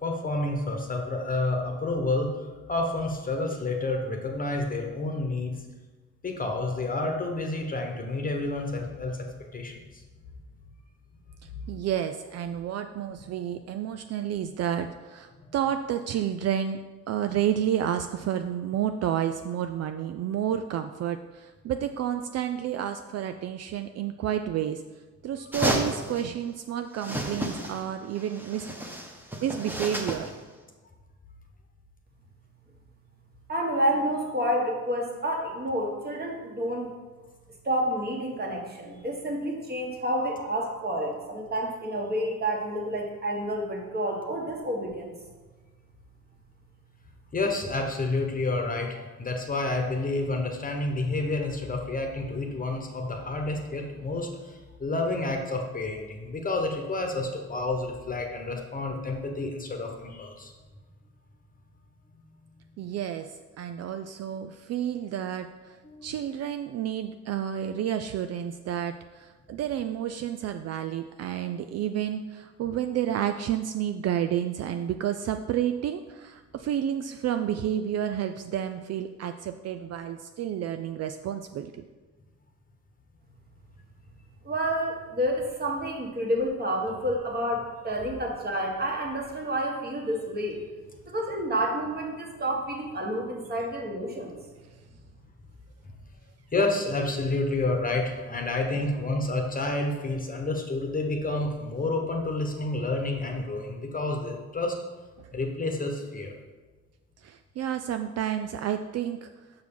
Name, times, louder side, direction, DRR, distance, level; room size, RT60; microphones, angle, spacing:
voice 1, 0.0-2.3 2.7-5.6 6.2-9.3 9.5-10.0 11.4-11.5 47.3-60.5 65.8-66.1 96.5-104.8 105.3-106.3, left 2 dB, 30° left, 3 dB, 1.1 m, -29 dB
voice 2, 11.7-16.8 17.1-24.8 25.2-28.7 29.4-30.3 62.8-81.7 105.2-105.3 107.2-109.3, right 10 dB, 55° right, 8 dB, 0.4 m, -30 dB
sound 1, 25.5-26.2 27.0-27.9 28.2-30.4, equal, 5° right, 1.2 m, -31 dB
voice 3, 33.5-36.9 37.7-45.2 84.4-90.6 91.1-94.4, equal, 30° right, 0 dB, 1.8 m, -29 dB
6.0 x 4.8 x 5.5 m, 1.3 s
cardioid pair, 85°, 30 cm